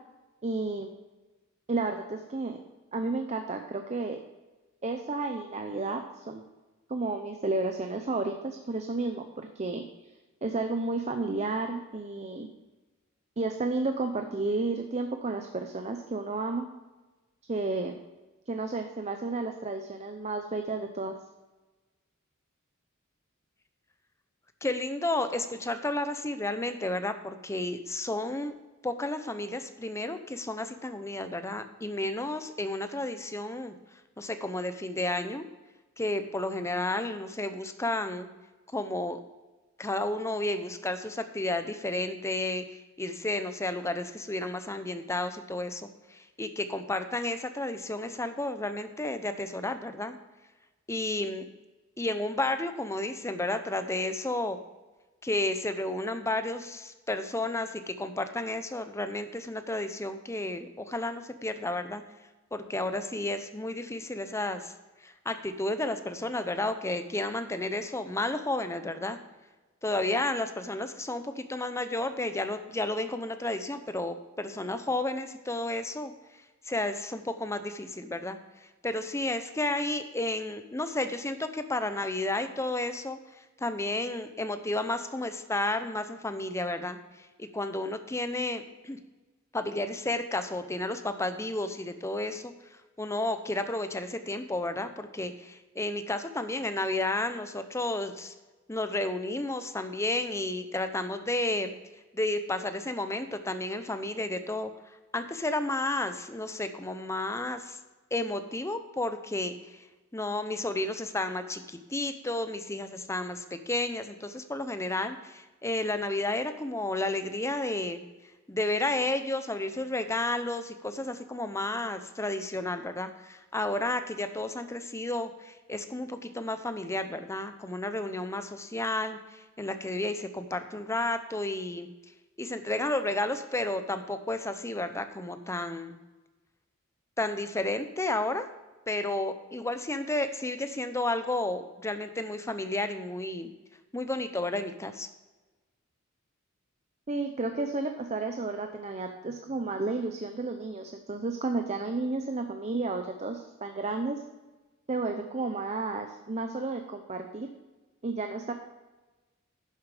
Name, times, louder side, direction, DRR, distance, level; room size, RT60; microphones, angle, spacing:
voice 1, 0.4-0.9 1.7-2.6 2.9-4.2 4.8-6.4 6.9-9.8 10.4-12.5 13.4-16.6 17.5-17.9 18.5-21.1 147.1-154.2 154.9-157.5 158.0-158.5, right 3 dB, 35° right, 6 dB, 0.6 m, -32 dB
voice 2, 24.6-28.5 28.8-33.7 34.2-35.5 36.0-38.3 38.7-39.2 39.8-50.2 50.9-51.5 52.0-54.6 55.2-62.0 62.5-64.7 65.0-69.2 69.8-76.1 76.6-83.2 83.6-89.0 89.5-92.5 93.0-98.3 98.7-101.7 102.1-107.8 108.1-109.8 110.1-118.0 118.5-131.9 132.4-136.0 137.2-138.5 138.9-143.5 143.9-145.1, left 2 dB, 15° left, 9 dB, 0.7 m, -32 dB
11.0 x 7.1 x 4.9 m, 1.2 s
head